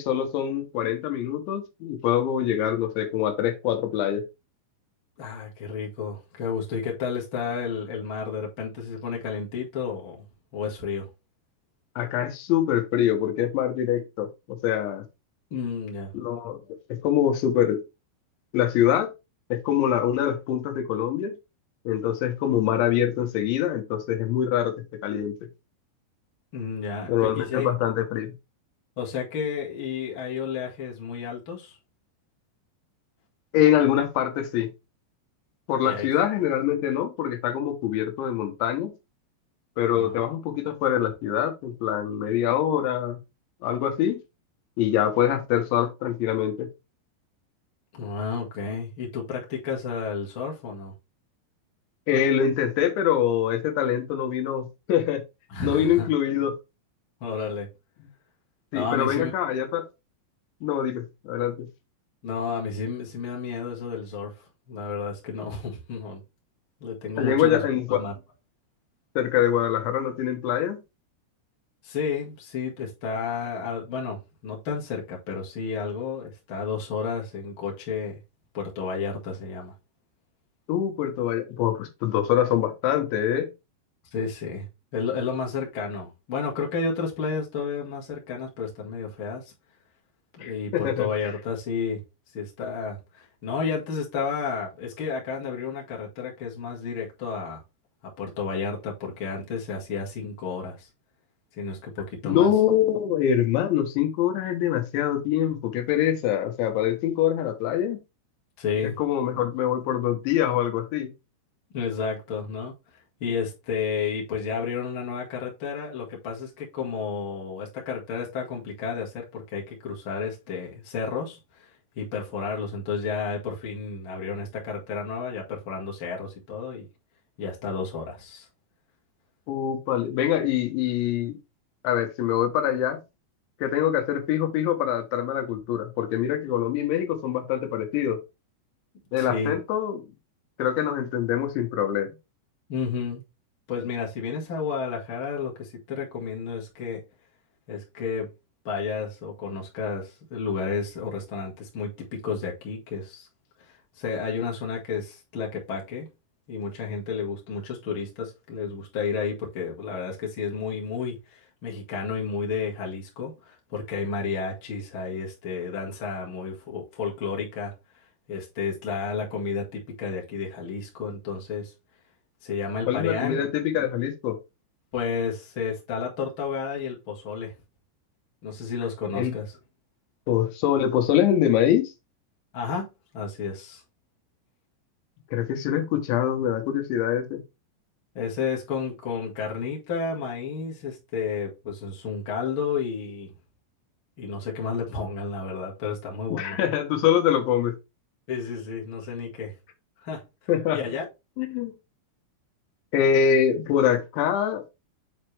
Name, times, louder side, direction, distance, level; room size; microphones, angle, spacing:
voice 1, 0.0-4.3 12.0-15.0 16.1-16.6 16.9-17.8 18.5-19.1 19.5-21.3 21.9-25.3 27.1-28.3 33.5-34.7 35.7-38.9 39.8-43.2 43.6-44.2 44.8-46.7 52.1-55.2 55.6-56.6 58.0-58.1 58.7-59.8 60.6-61.7 67.2-68.0 69.2-70.8 80.7-83.5 90.4-91.1 102.2-108.0 108.8-111.1 129.5-131.4 131.8-133.0 133.6-138.2 139.1-140.0 140.6-142.1 172.9-174.4 179.1-179.3 180.3-181.9 185.3-187.4 196.3-197.7 200.5-200.8 201.4-201.7 202.9-204.6, left 10 dB, 80° left, 3.4 m, -24 dB
voice 2, 5.2-10.2 10.5-11.1 15.5-16.1 26.5-27.7 29.0-31.7 35.8-36.1 39.9-40.1 47.9-50.9 55.5-56.1 57.2-57.7 58.7-59.3 62.2-64.3 64.7-66.2 66.8-67.6 67.9-68.1 71.8-78.2 78.5-79.7 84.1-84.7 84.9-89.4 90.4-92.0 92.3-97.6 98.2-100.9 101.6-102.5 108.6-108.9 111.7-112.7 113.2-121.4 121.9-126.9 127.4-128.4 139.2-139.5 142.7-143.2 143.7-147.0 147.7-148.3 148.6-153.3 154.0-156.1 156.5-167.7 168.3-171.7 172.4-173.4 174.9-177.5 178.4-179.5 182.5-182.9 183.1-183.8 188.1-193.3 194.2-196.6 198.3-199.5 200.0-200.2 200.7-201.0, left 5 dB, 55° left, 1.5 m, -31 dB
7.3 x 4.4 x 3.3 m
omnidirectional pair, 5.2 m